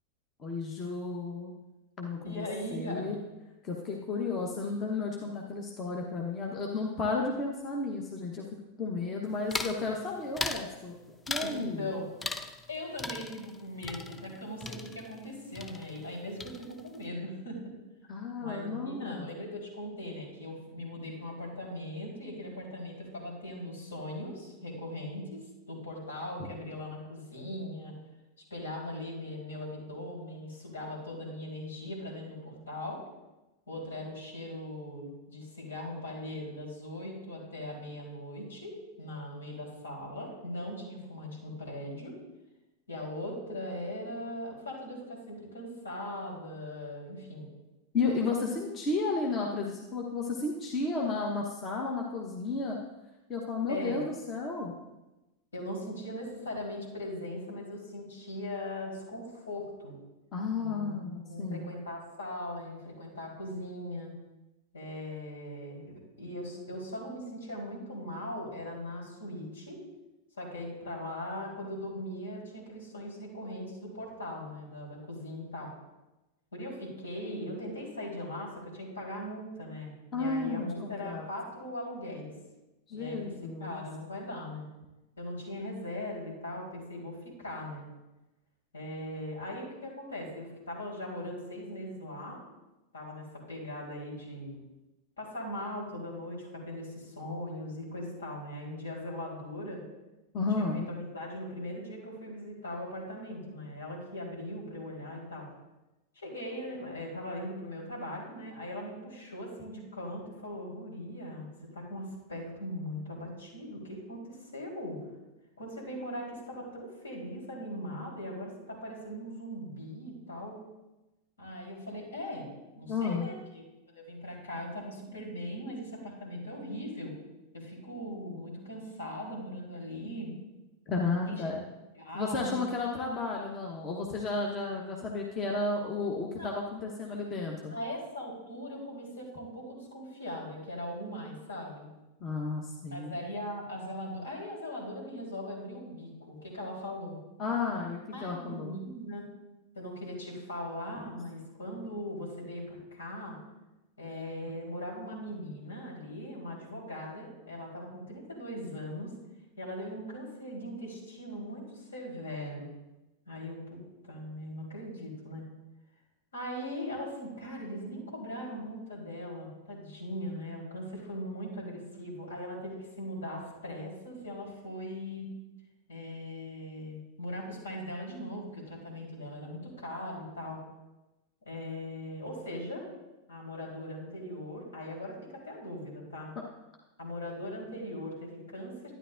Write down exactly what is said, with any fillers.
Oi, Jô, como com E aí, Rai? você? Que eu fiquei curiosa, você não terminou de contar aquela história pra mim. Eu não paro de pensar nisso, gente. Eu fico com medo, mas eu quero saber o resto. E aí? Então, eu também fico com medo, até porque eu não sei o que que aconteceu, né? Aí mesmo que eu fico com medo. Ah, Mas, menina, não. lembra que eu te contei, né? Que eu me mudei para um apartamento e aquele apartamento eu ficava tendo sonhos recorrentes do portal que abria lá na cozinha, espelhava ali me- meu abdômen, sugava toda a minha energia para dentro do portal. Outra era o cheiro de cigarro palheiro das oito até a meia-noite, na, no meio da sala. Não tinha fumante no prédio. E a outra era o fato de eu ficar sempre cansada, enfim. E, e você sentia ali na presença, você falou que você sentia na, na sala, na cozinha. E eu falo, meu Deus do É, céu. eu não sentia necessariamente presença, mas eu sentia desconforto em, Ah, em sim. frequentar a sala, em frequentar a cozinha. É, e eu, eu só não me sentia muito mal, era na suíte. Só que aí pra lá, quando eu dormia, tinha aqueles sonhos recorrentes do portal, né? Da, da cozinha e tal. Por eu fiquei, eu tentei sair de lá, só que eu tinha que pagar a multa, né? E aí a Ah, de multa era contrato. quatro aluguéis. E aí eu pensei, cara, Jesus. não vai dar, né? Eu não tinha reserva e tal, eu pensei, vou ficar, né? É, aí o que que acontece? Eu fiquei- tava já morando seis meses lá, tava nessa pegada aí de passar mal toda noite, ficar tendo esses sonhos e coisa e tal, né? Aí um dia a zeladora tinha feito Aham. amizade no primeiro dia que eu fui visitar o apartamento, né? Ela que abriu pra eu olhar e tal. Cheguei, eh, tava indo pro meu trabalho, né? Aí ela me puxou assim de canto e falou: Guria, você tá com um aspecto muito abatido. O que que aconteceu? Quando você veio morar aqui, você estava tão feliz, animada, e agora você tá parecendo um zumbi e tal. Aí eu falei: É, não sei, né? Ah. Porque quando eu vim pra cá eu tava super bem, mas esse apartamento é horrível. Eu fico muito cansada morando ali, tem cheiro Caraca. de Você achando que gás. era trabalho, não? Ou você já, já, já sabia que era o, o que estava acontecendo ali dentro? A essa altura eu comecei a ficar um pouco desconfiada, que era algo mais, sabe? Ah, Mas sim. aí a, a zeladora, aí a zeladora me resolve abrir o bico. O que que ela falou? Ah, e o que que Ai, ela falou? menina, eu não queria te falar, mas quando você veio pra cá, eh, morava uma menina ali, uma advogada, ela estava com trinta e dois anos e ela teve um câncer de intestino muito severo. Aí eu, puta, merda, não acredito, né? Aí ela assim, cara, eles nem cobraram a multa dela, tadinha, né? O câncer foi muito agressivo. Aí ela teve que se mudar às pressas e ela foi eh, morar com os pais dela de novo, porque o tratamento dela era muito caro e tal. Eh, ou seja, a moradora anterior, aí agora fica até a dúvida, tá? A moradora anterior teve câncer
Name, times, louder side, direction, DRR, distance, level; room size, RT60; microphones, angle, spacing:
voice 1, 0.4-1.5 2.0-2.5 2.7-3.2 3.6-8.4 8.8-11.0 11.3-11.9 18.1-19.3 47.9-52.8 53.3-54.7 60.3-61.7 80.1-81.3 82.9-83.7 100.3-100.8 122.9-123.3 130.9-131.6 132.1-137.7 142.2-143.2 147.4-148.8, left 3 dB, 30° left, 0 dB, 1.1 m, -33 dB
voice 2, 2.2-3.1 11.4-12.0 12.7-17.7 18.4-27.9 28.5-33.0 33.7-42.2 42.9-47.5 53.7-54.0 55.5-59.9 60.6-64.1 64.7-69.8 70.4-75.7 76.5-82.3 82.9-83.3 83.6-84.7 85.2-87.8 88.7-92.4 92.9-94.6 95.2-99.8 100.6-105.5 106.1-115.0 115.6-120.6 121.4-122.5 122.8-127.2 127.5-130.3 131.3-131.5 132.0-132.6 136.4-136.5 137.7-141.9 142.9-147.2 148.1-149.2 149.8-153.4 154.0-159.1 159.6-162.7 163.3-165.4 166.3-175.3 175.9-180.6 181.5-182.8 183.3-186.3 187.0-188.9, left 1 dB, 70° left, -3 dB, 3.7 m, -40 dB
sound 1, 9.5-9.8 10.4-10.7 11.3-11.6 12.2-12.7 13.0-15.3 15.6-16.1 16.4-17.0, left 3 dB, 15° left, 0.6 m, -37 dB
12.5 x 10.0 x 2.5 m, 1.0 s
figure-of-eight pair, 90°, 0 cm